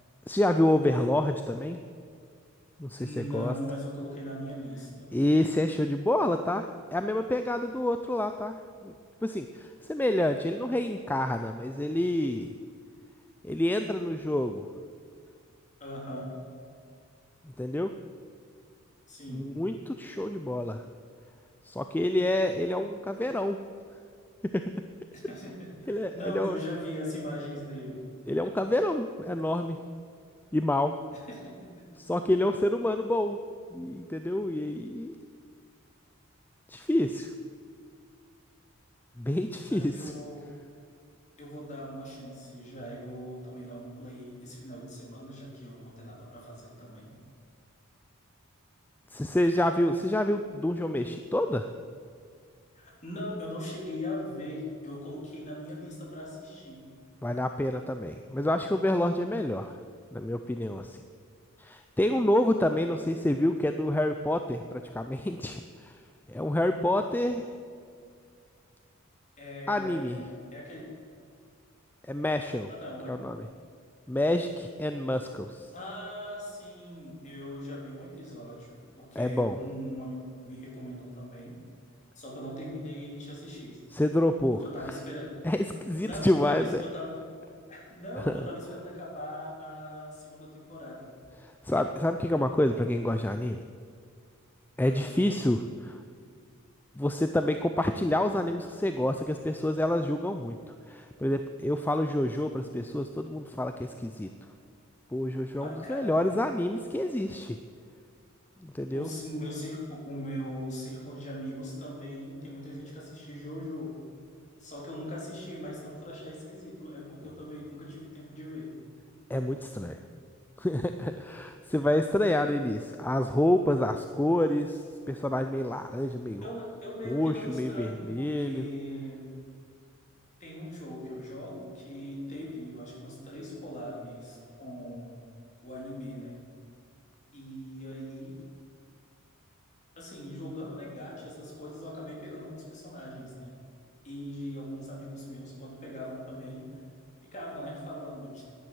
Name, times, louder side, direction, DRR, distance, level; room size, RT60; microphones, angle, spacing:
voice 1, 0.3-1.8 2.8-3.5 5.1-8.9 9.2-12.5 13.4-14.7 17.6-17.9 19.3-20.8 21.6-23.6 24.4-24.7 25.9-26.6 28.3-29.8 30.5-31.0 32.0-33.4 33.7-35.1 36.7-37.3 39.2-40.1 49.1-51.7 57.2-59.8 60.1-61.0 61.6-66.0 66.3-67.5 69.7-70.2 72.0-72.7 73.1-73.5 74.1-75.7 79.2-79.6 83.9-84.6 85.4-86.8 88.2-88.3 91.4-93.6 94.8-96.0 97.0-100.6 100.9-104.3 105.1-107.6 108.6-109.1 119.3-120.0 120.6-126.4 127.0-128.6, left 1 dB, 10° left, 7 dB, 0.4 m, -28 dB
voice 2, 3.0-5.1 15.8-16.3 19.1-19.5 25.1-28.0 31.1-32.0 39.7-40.5 41.4-47.1 52.8-56.8 69.4-70.9 72.7-73.2 75.7-78.7 79.0-80.1 80.5-81.6 82.2-83.8 84.5-85.3 86.0-87.2 87.7-91.1 94.8-95.0 102.4-102.6 105.6-106.1 108.9-113.9 114.6-118.7 126.4-129.3 130.4-135.2 135.6-136.4 137.3-138.4 140.0-143.5 144.0-146.7 147.2-148.5, equal, 35° left, -3 dB, 3.7 m, -40 dB
11.0 x 10.5 x 7.9 m, 2.2 s
head